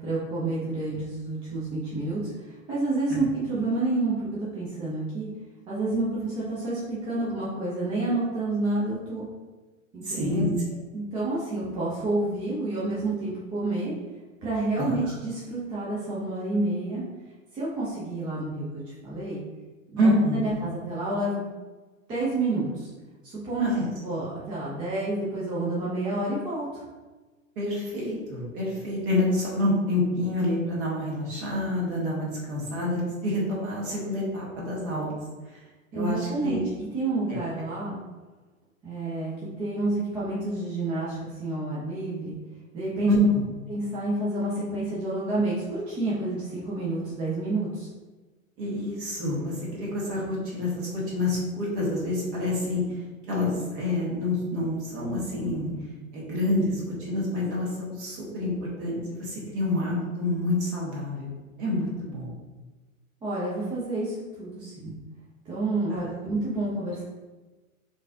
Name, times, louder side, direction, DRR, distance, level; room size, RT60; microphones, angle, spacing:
voice 1, 0.0-5.3 5.7-9.3 9.9-10.5 10.9-13.9 14.4-17.0 17.5-19.4 19.9-21.5 22.1-22.9 23.2-23.7 24.0-26.8 35.9-36.6 36.9-38.0 38.8-42.3 42.7-43.1 43.7-47.9 63.2-65.0 65.5-67.0, right 2 dB, 10° right, -8 dB, 0.4 m, -29 dB
voice 2, 10.0-10.5 14.8-15.0 20.0-20.4 23.6-23.8 27.5-35.2 35.5-35.6 35.9-36.6 37.3-37.4 43.1-43.2 48.6-55.7 56.1-62.3 65.9-66.1, left 1 dB, 40° right, -5 dB, 1.5 m, -28 dB
4.5 x 2.7 x 2.4 m, 1.2 s
figure-of-eight pair, 100°, 42 cm